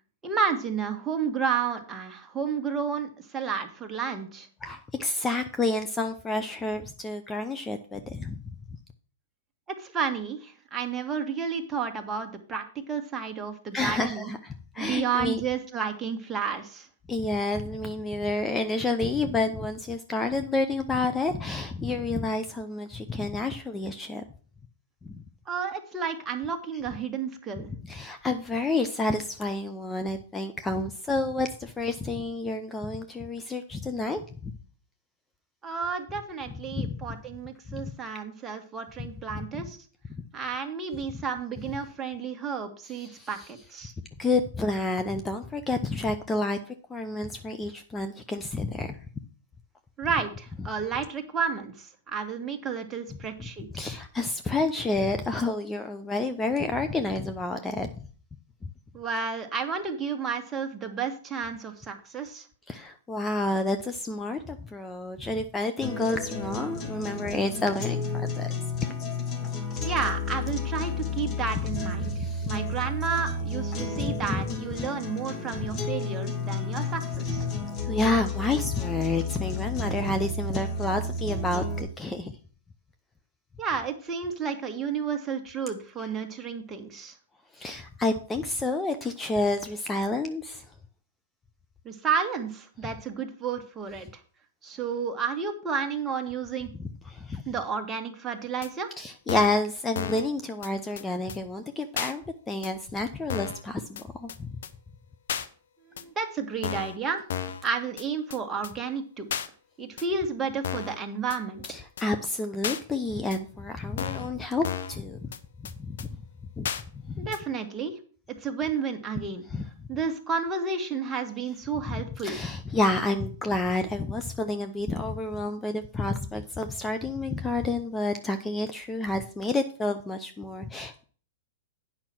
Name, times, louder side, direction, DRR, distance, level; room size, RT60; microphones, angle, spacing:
voice 1, 0.2-4.5 9.8-14.3 14.8-16.9 25.4-27.7 35.6-39.8 40.3-43.9 50.0-53.7 58.9-62.5 69.8-72.1 72.5-77.5 83.6-87.1 91.8-94.2 94.6-96.7 97.5-98.9 105.9-107.2 107.6-109.3 109.8-111.6 117.2-118.0 118.3-119.4 119.9-122.4, right 6 dB, 20° right, 5 dB, 1.6 m, -31 dB
voice 2, 4.6-8.4 13.7-15.4 17.1-24.2 25.0-25.2 27.9-34.5 36.7-37.0 37.7-37.8 39.3-39.7 43.0-43.5 44.2-49.0 53.4-53.5 53.7-57.9 62.7-68.5 72.0-72.5 74.0-74.5 77.5-82.3 87.5-90.6 96.8-97.4 99.0-104.6 111.7-115.3 115.9-116.1 116.6-116.7 116.9-117.3 119.5-119.7 121.9-131.0, left 2 dB, 15° left, 8 dB, 0.7 m, -29 dB
sound 1, 65.8-81.8, left 3 dB, 35° left, 2.5 m, -32 dB
sound 2, 98.6-98.7 99.3-99.6 100.0-100.3 100.6-100.7 101.0-101.1 101.3-101.4 102.0-102.1 102.6-102.7 103.3-103.6 104.0-104.1 104.3-104.4 104.6-104.7 105.3-105.5 106.0-106.1 106.6-107.0 107.3-107.6 108.0-108.1 108.3-108.4 108.6-108.7 109.3-109.5 110.0-110.1 110.6-111.0 111.3-111.4 111.6-111.7 112.0-112.1 112.6-112.8 113.3-113.4 114.0-114.3 114.6-115.0 115.3-115.4 115.6-115.7 116.0-116.1 116.6-116.8 117.3-117.4, left 8 dB, 70° left, 0.8 m, -32 dB
8.9 x 5.7 x 6.1 m, 0.41 s
hypercardioid pair, 120°, 0 cm